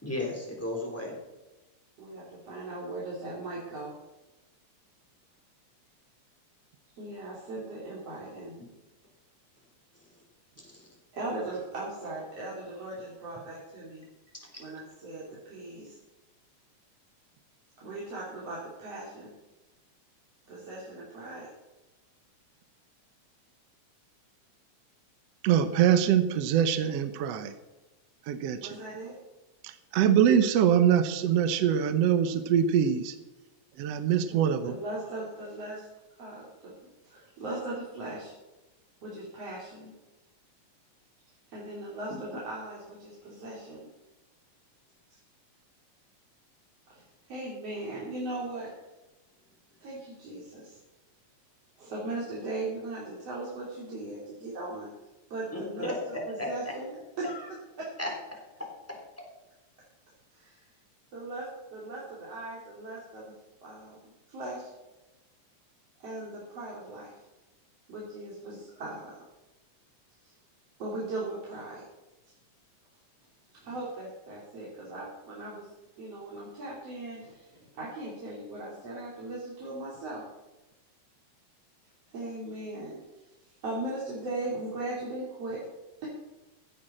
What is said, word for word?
Yes, it goes away. We have to find out where does that mic go. Yeah, I sent the invite and Elder, the- I'm sorry, Elder, the Lord just brought back to me when I said the peace. Were you talking about the passion, possession, and pride? Oh, passion, possession, and pride. I got you. Was that it? I believe so. I'm not. I'm not sure. I know it was the three P's, and I missed one of them. The lust of the lust, uh, the lust of the flesh, which is passion, and then the lust of the eyes, which is possession. Amen. You know what? Thank you, Jesus. So, Minister Dave, you're gonna have to tell us what you did to get on. But the lust of possession, the lust, the lust of the eyes, the lust of the uh, flesh, and the pride of life, which is uh, when we deal with pride. I hope that that's it, because I, when I was, you know, when I'm tapped in, I can't tell you what I said. I have to listen to it myself. Amen. Uh, Minister Dave, I'm glad you didn't quit.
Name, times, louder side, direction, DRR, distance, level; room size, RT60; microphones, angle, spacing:
voice 1, 0.0-1.1 10.6-10.9 15.3-15.4 55.5-56.7 58.0-58.1, left 1 dB, 5° left, 0 dB, 3.3 m, -34 dB
voice 2, 2.0-3.9 7.0-8.5 11.1-14.1 14.6-16.0 17.8-19.3 20.5-21.5 28.6-29.1 34.3-35.9 36.2-36.7 37.0-38.3 39.0-39.9 41.5-43.9 46.9-47.0 47.3-48.7 49.8-50.8 51.8-54.9 55.3-57.9 60.3-60.6 61.1-63.3 63.6-64.0 64.3-64.7 66.0-67.1 67.9-69.2 70.2-70.3 70.8-71.8 73.5-75.7 76.0-80.2 82.1-83.0 83.6-85.6 86.0-86.1, right 2 dB, 50° right, -6 dB, 3.9 m, -38 dB
voice 3, 25.4-27.5 28.3-28.8 29.6-33.1 33.8-34.8, right 9 dB, 70° right, 10 dB, 1.7 m, -24 dB
15.5 x 11.5 x 4.3 m, 1.1 s
omnidirectional pair, 3.5 m